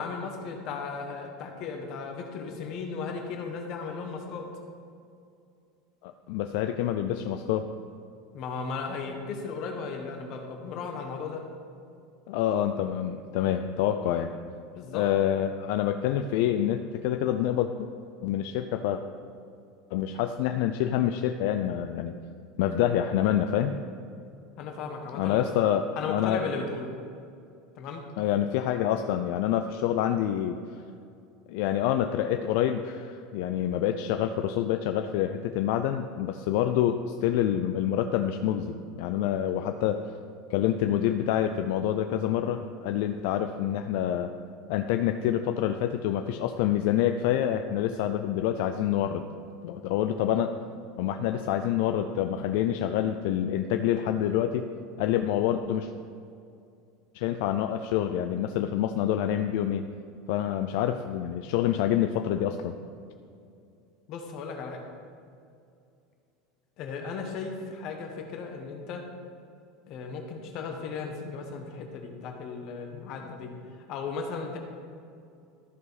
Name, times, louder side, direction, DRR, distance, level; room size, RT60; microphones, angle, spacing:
voice 1, 0.0-4.5 8.3-11.4 14.7-15.1 24.6-25.4 26.0-26.9 27.8-28.0 64.1-64.8 66.8-69.1 69.9-74.6, left 5 dB, 40° left, 3 dB, 1.1 m, -36 dB
voice 2, 6.0-7.7 12.3-14.3 14.9-17.7 18.2-19.0 19.9-22.1 22.6-23.8 25.2-26.4 28.2-30.6 31.5-40.0 40.5-44.3 44.7-49.2 49.6-50.5 51.0-54.7 55.0-55.9 57.1-59.8 60.3-62.8, left 10 dB, 60° left, 7 dB, 0.3 m, -27 dB
13.5 x 4.9 x 4.1 m, 2.5 s
supercardioid pair, 170°, 0 cm